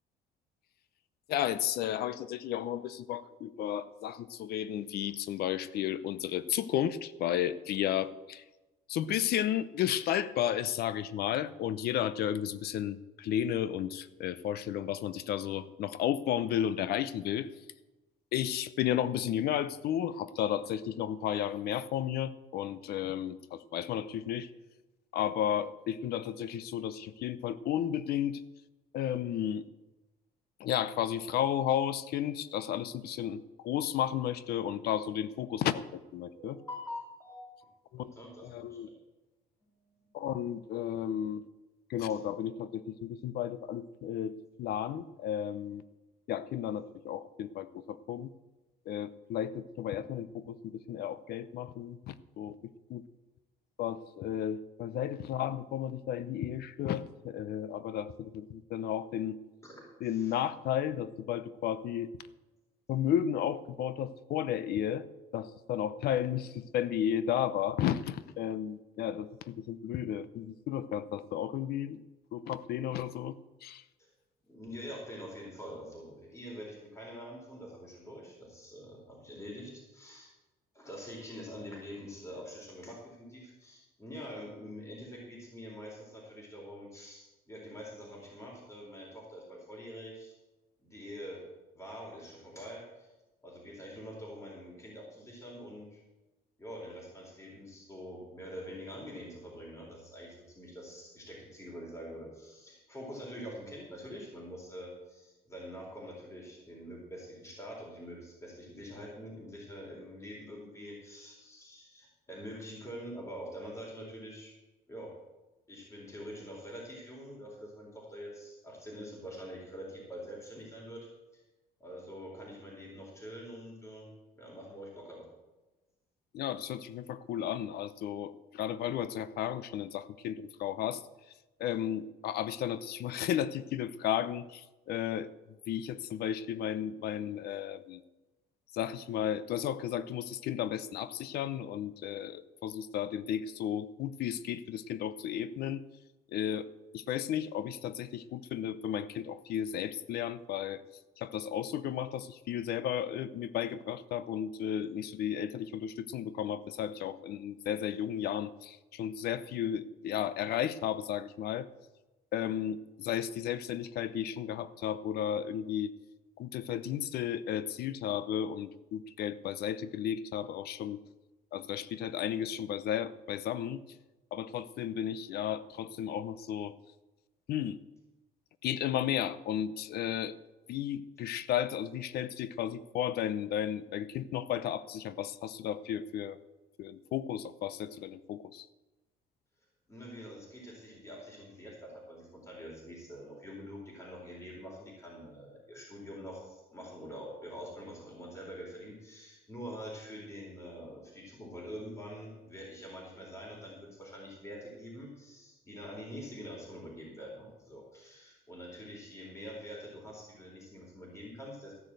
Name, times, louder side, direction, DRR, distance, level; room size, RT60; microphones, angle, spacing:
voice 1, 1.3-8.4 8.9-17.5 18.3-24.5 25.1-28.4 28.9-29.6 30.6-36.6 37.9-38.1 38.4-38.9 40.1-41.4 41.9-45.8 46.3-48.3 48.9-53.0 53.8-59.4 60.0-62.1 62.9-65.1 65.3-72.0 72.3-73.3 73.6-73.8 126.3-131.0 131.6-135.3 135.7-138.0 138.7-145.8 146.3-146.7 146.9-150.8 151.2-161.7 162.3-165.9 166.4-171.0 171.5-173.8 174.3-176.7 177.5-177.8 178.6-180.4 180.7-186.4 186.8-188.7, left 10 dB, 70° left, 16 dB, 0.7 m, -33 dB
voice 2, 36.3-38.9 39.6-40.1 42.1-42.2 59.6-60.3 74.0-74.1 74.5-80.3 80.7-90.3 90.8-91.4 91.7-93.1 93.4-96.0 96.6-114.5 114.9-115.2 115.7-121.1 121.3-121.4 121.8-124.1 124.4-125.3 189.9-211.7, equal, 15° left, -2 dB, 4.2 m, -45 dB
14.5 x 6.6 x 7.7 m, 1.1 s
cardioid pair, 110°, 17 cm